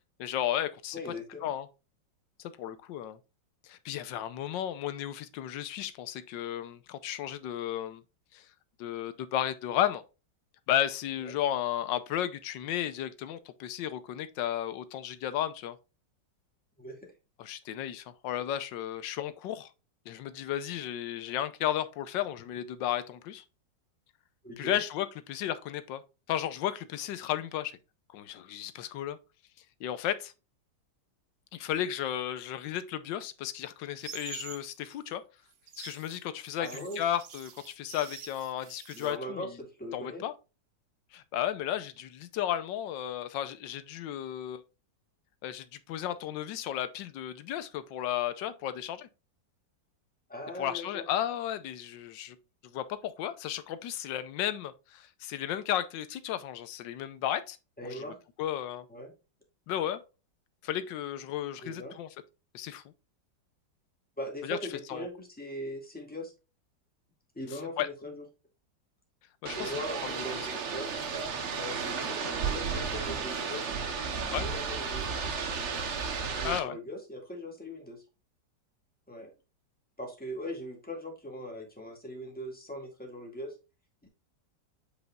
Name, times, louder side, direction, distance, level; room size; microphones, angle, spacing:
voice 1, 0.2-1.1 1.4-1.7 2.4-3.2 3.6-8.0 8.3-8.5 8.8-10.0 10.7-15.8 17.4-19.7 20.1-23.4 24.6-26.0 26.3-27.8 28.1-29.2 29.8-30.3 31.5-35.2 35.8-39.4 39.9-40.3 41.1-44.6 45.4-49.1 50.6-52.4 52.7-57.6 57.9-58.0 58.4-58.9 59.7-60.0 60.6-62.1 62.5-62.8 64.4-64.6 64.9-65.1 67.5-67.9 69.4-69.7 70.0-70.4 74.3-74.5 76.4-76.8, left 11 dB, 90° left, 1.4 m, -34 dB
voice 2, 0.9-1.5 11.2-11.3 16.8-17.1 24.4-24.8 36.6-37.0 38.9-40.2 50.3-51.1 57.8-58.2 58.9-59.1 61.6-62.0 64.2-66.3 67.4-68.2 69.5-70.9 71.5-73.6 74.2-75.1 76.3-78.0 79.1-79.3 80.0-83.5 84.0-84.1, equal, 5° left, 1.9 m, -40 dB
sound 1, 34.0-34.7 35.5-39.1, right 8 dB, 70° right, 0.5 m, -46 dB
sound 2, 69.5-76.6, right 5 dB, 45° right, 1.1 m, -33 dB
8.3 x 5.1 x 2.4 m
omnidirectional pair, 2.0 m